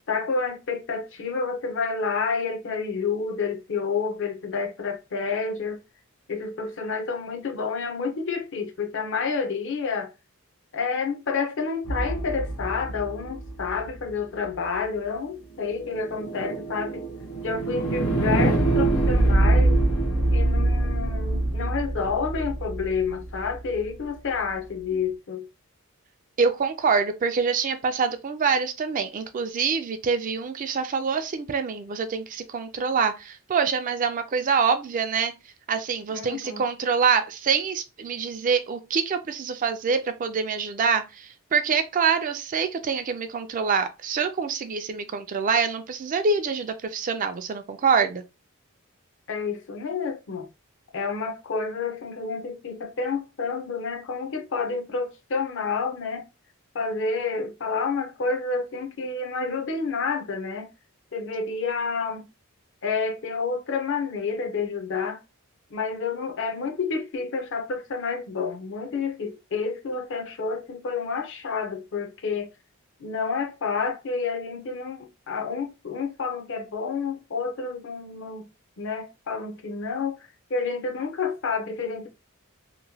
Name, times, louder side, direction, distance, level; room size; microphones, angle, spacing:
voice 1, 0.1-5.8 6.3-10.1 10.7-17.1 17.4-19.8 20.3-25.5 36.1-36.7 49.3-50.5 50.9-56.3 56.7-60.7 61.1-62.3 62.8-65.2 65.7-72.5 73.0-78.5 78.8-80.2 80.5-82.1, left 5 dB, 60° left, 0.6 m, -29 dB
sound 1, 11.8-14.0 15.8-23.9, right 2 dB, 85° left, 0.8 m, -24 dB
voice 2, 26.4-35.3 35.7-48.2, right 5 dB, 40° right, 0.3 m, -25 dB
3.0 x 2.2 x 2.6 m
head